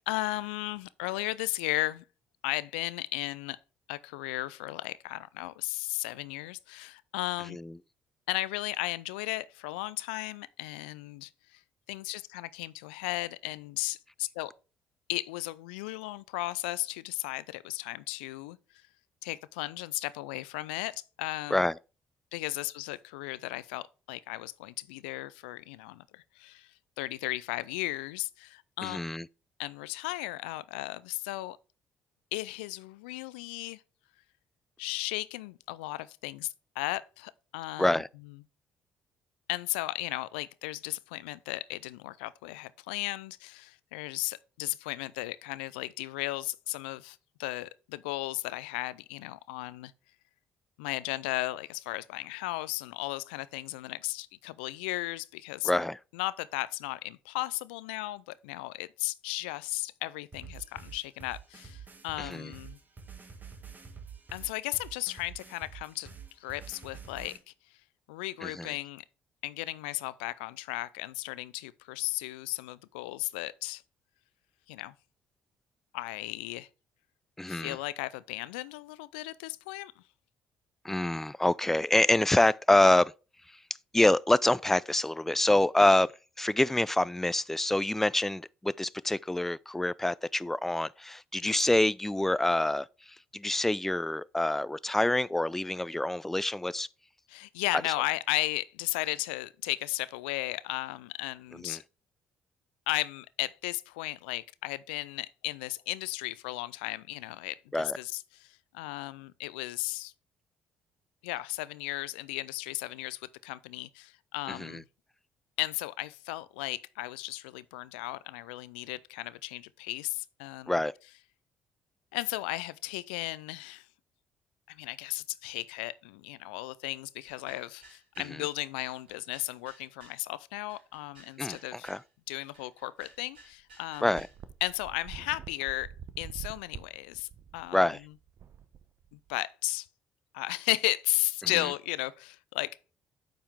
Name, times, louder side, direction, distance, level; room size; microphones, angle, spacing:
voice 1, 0.0-2.0 2.4-3.6 3.9-7.6 8.3-11.6 11.9-14.5 15.1-18.6 19.2-21.7 22.3-29.0 29.6-31.6 32.3-33.8 34.8-38.0 39.5-49.9 50.8-55.7 56.1-62.8 64.3-66.1 66.4-67.5 68.1-69.0 69.4-73.8 74.7-74.9 75.9-76.7 77.5-80.0 91.4-91.5 97.3-101.8 102.9-110.1 111.2-114.8 115.6-120.8 122.1-123.9 124.7-131.9 132.3-134.1 134.6-137.8 139.1-139.9 140.3-142.8, left 19 dB, 80° left, 0.4 m, -35 dB
voice 2, 28.8-29.2 37.8-38.1 55.6-56.0 62.2-62.5 68.4-68.7 77.4-77.8 80.8-83.1 83.9-86.1 86.4-96.9 101.6-101.8 107.7-108.0 114.5-114.8 120.7-120.9 131.4-132.0 134.0-134.3 137.7-138.0, left 1 dB, 5° left, 0.3 m, -26 dB
sound 1, 60.3-67.4, right 6 dB, 35° right, 1.7 m, -48 dB
sound 2, 127.2-128.4 128.8-130.2 130.7-132.1 132.5-134.4, right 1 dB, 85° right, 3.3 m, -56 dB
sound 3, 133.1-133.2 133.5-133.6 134.2-139.3, right 9 dB, 55° right, 0.9 m, -46 dB
8.8 x 5.5 x 3.4 m
hypercardioid pair, 50°, 5 cm